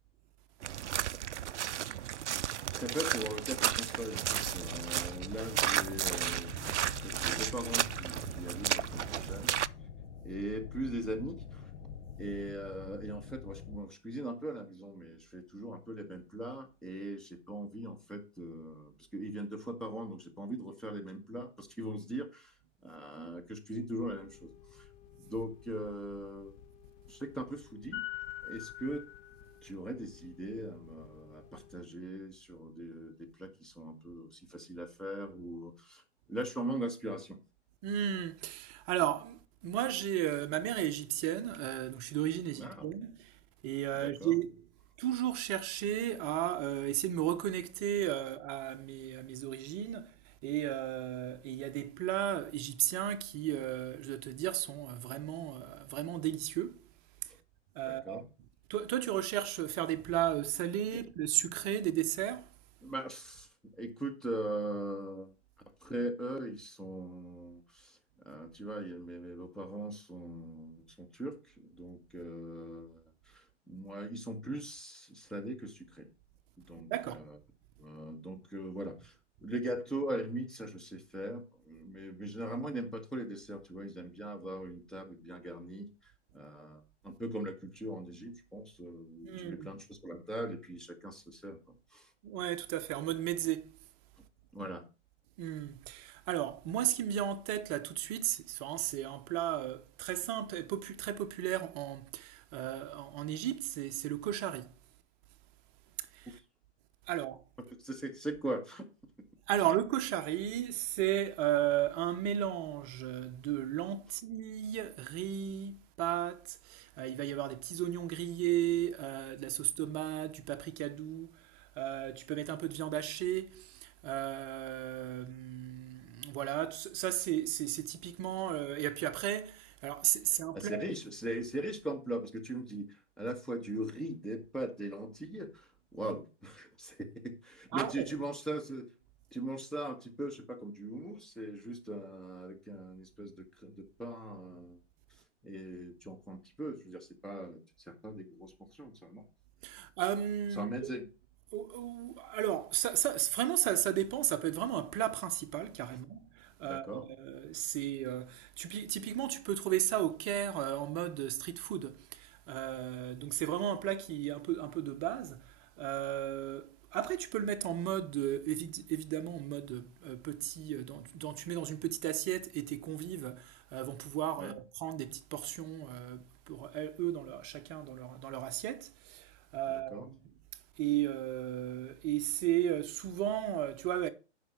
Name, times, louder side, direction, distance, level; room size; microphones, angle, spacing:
Footsteps Walking Boot Mud to Puddle to Gravel, 0.6-9.7, right 11 dB, 70° right, 0.5 m, -33 dB
voice 1, 2.8-6.6 7.0-9.5 10.2-11.7 12.2-22.5 22.8-24.9 25.2-26.5 27.1-28.0 28.4-29.0 29.6-36.0 36.3-37.4 42.6-42.9 43.9-44.3 57.9-58.2 60.9-61.0 62.8-65.3 65.8-76.1 76.7-77.4 77.8-79.1 79.4-92.1 94.5-94.9 106.3-106.4 107.8-108.9 130.5-138.9 139.3-144.8 145.4-149.2 150.6-151.1 156.6-157.1 174.4-174.5 179.7-180.1, right 1 dB, ahead, 1.7 m, -40 dB
sound 1, 4.2-13.8, left 7 dB, 60° left, 1.5 m, -45 dB
sound 2, 24.0-31.7, left 15 dB, 20° left, 0.5 m, -48 dB
voice 2, 37.8-44.6 45.0-56.8 57.7-58.2 58.7-62.5 76.8-77.3 89.2-89.7 92.2-93.7 95.4-104.7 106.0-106.4 107.1-107.4 109.5-130.8 137.7-138.1 149.6-150.9 151.5-180.3 180.8-184.1, right 12 dB, 30° right, 1.0 m, -34 dB
9.3 x 5.8 x 5.2 m
figure-of-eight pair, 120°, 36 cm